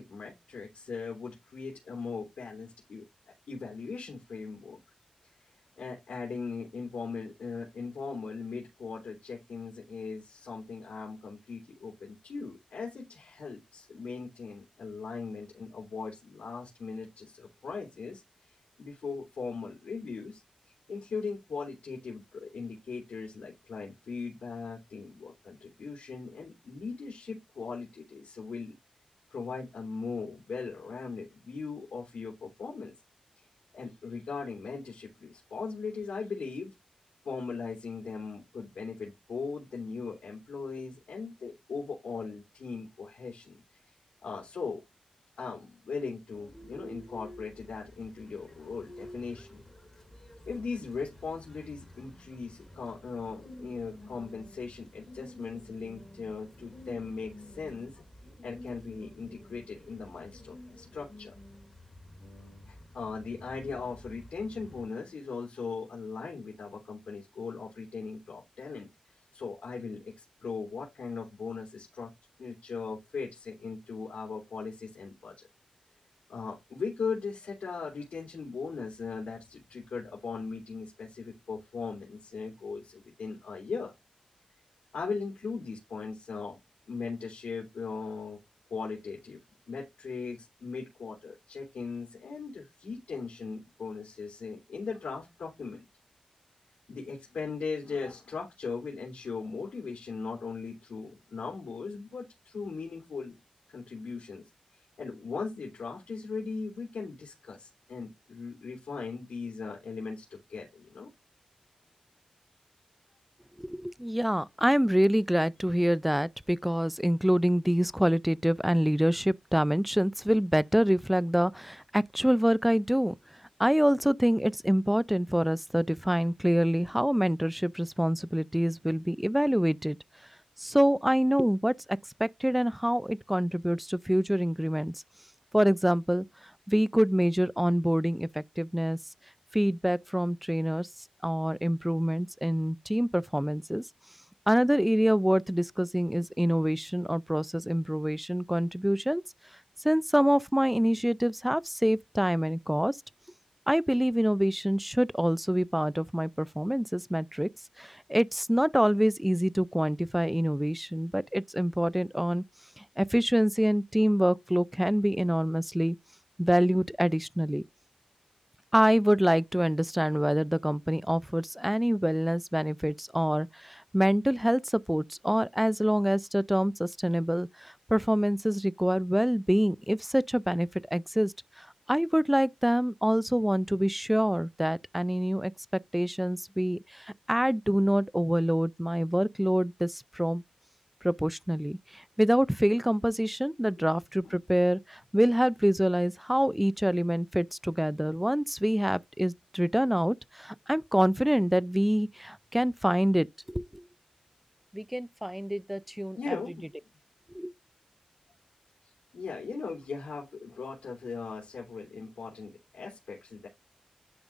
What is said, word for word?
metrics uh, would create a more balanced e- evaluation framework. Uh, adding informal uh, informal mid-quarter check-ins is something I'm completely open to, as it helps maintain alignment and avoids last-minute surprises before formal reviews, including qualitative indicators like client feedback, teamwork contribution, and leadership qualities will provide a more well-rounded view of your performance. And regarding mentorship responsibilities, I believe formalizing them could benefit both the newer employees and the overall team cohesion. Uh, so I'm willing to, you know, incorporate that into your role definition. If these responsibilities increase, co- uh, you know, compensation adjustments linked uh, to them make sense and can be integrated in the milestone structure. Uh, the idea of retention bonus is also aligned with our company's goal of retaining top talent. So I will explore what kind of bonus structure fits into our policies and budget. Uh, we could set a retention bonus uh, that's triggered upon meeting specific performance uh, goals within a year. I will include these points: uh, mentorship, uh, qualitative metrics, mid quarter check ins, and retention bonuses in in the draft document. The expanded uh, structure will ensure motivation not only through numbers but through meaningful contributions. And once the draft is ready, we can discuss and re- refine these uh, elements together, you know. Yeah, I'm really glad to hear that because including these qualitative and leadership dimensions will better reflect the actual work I do. I also think it's important for us to define clearly how mentorship responsibilities will be evaluated so I know what's expected and how it contributes to future increments. For example, we could measure onboarding effectiveness, feedback from trainers, or improvements in team performances. Another area worth discussing is innovation or process improvement contributions. Since some of my initiatives have saved time and cost, I believe innovation should also be part of my performances metrics. It's not always easy to quantify innovation, but it's important on efficiency and team workflow can be enormously valued additionally. I would like to understand whether the company offers any wellness benefits or mental health supports, or as long as the term sustainable performances require well being, if such a benefit exists. I would like them also want to be sure that any new expectations we add do not overload my workload disprom proportionally. Without fail composition, the draft to prepare will help visualize how each element fits together. Once we have it written out, I'm confident that we can find it. We can find it the tune You every know, detail. yeah, you know, you have brought up uh, several important aspects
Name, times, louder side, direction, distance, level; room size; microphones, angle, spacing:
voice 1, 0.0-3.0 3.5-4.8 5.8-18.2 18.8-20.4 20.9-28.8 29.3-32.9 33.7-36.7 37.2-43.6 44.2-44.8 45.4-49.6 50.5-58.0 58.4-61.3 62.7-68.9 69.3-72.1 72.4-75.3 76.3-83.9 84.9-86.6 86.9-88.4 88.7-89.4 89.7-95.8 96.9-103.4 103.7-104.4 105.0-111.1 193.8-193.9 194.2-194.4 206.2-206.7 209.1-213.5, left 4 dB, 80° left, 3.1 m, -39 dB
sound 1, 46.3-64.9, left 1 dB, 15° left, 3.6 m, -50 dB
voice 2, 113.6-123.1 123.6-130.0 130.6-135.0 135.5-136.3 136.7-139.0 139.5-140.9 141.2-143.8 144.5-149.2 149.8-153.0 153.7-157.5 157.8-162.4 162.8-166.0 166.4-167.6 168.7-185.5 185.9-190.4 191.0-203.8 204.7-206.2 207.3-207.5, equal, 5° right, 0.4 m, -26 dB
10.5 x 5.2 x 2.5 m
wide cardioid pair, 90°, 2 cm